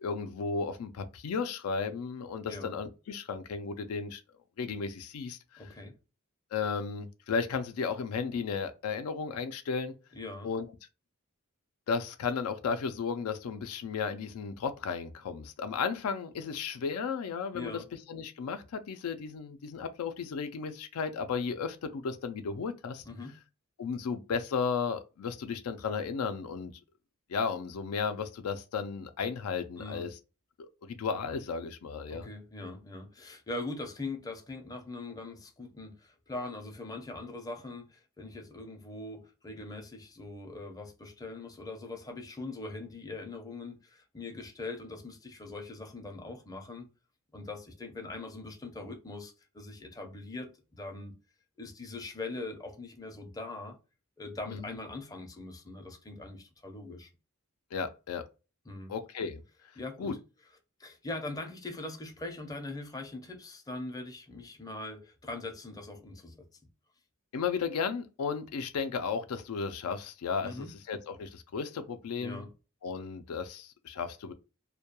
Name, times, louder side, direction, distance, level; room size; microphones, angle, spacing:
voice 1, 0.0-4.2 4.6-5.6 6.5-9.9 10.4-10.7 11.9-17.8 18.1-23.0 23.8-26.7 27.3-30.1 30.6-32.3 54.5-54.7 57.7-58.2 58.9-59.4 60.0-60.2 67.3-72.4 72.8-74.3, left 5 dB, 85° left, 0.4 m, -34 dB
voice 2, 5.6-5.9 10.1-10.5 17.5-17.9 23.1-23.4 29.8-30.1 32.1-46.9 47.3-51.2 51.6-53.8 54.2-57.1 58.7-58.9 59.8-60.2 60.8-66.5 70.4-70.7 72.2-72.5, left 2 dB, 15° left, 0.4 m, -41 dB
2.2 x 2.1 x 2.8 m
head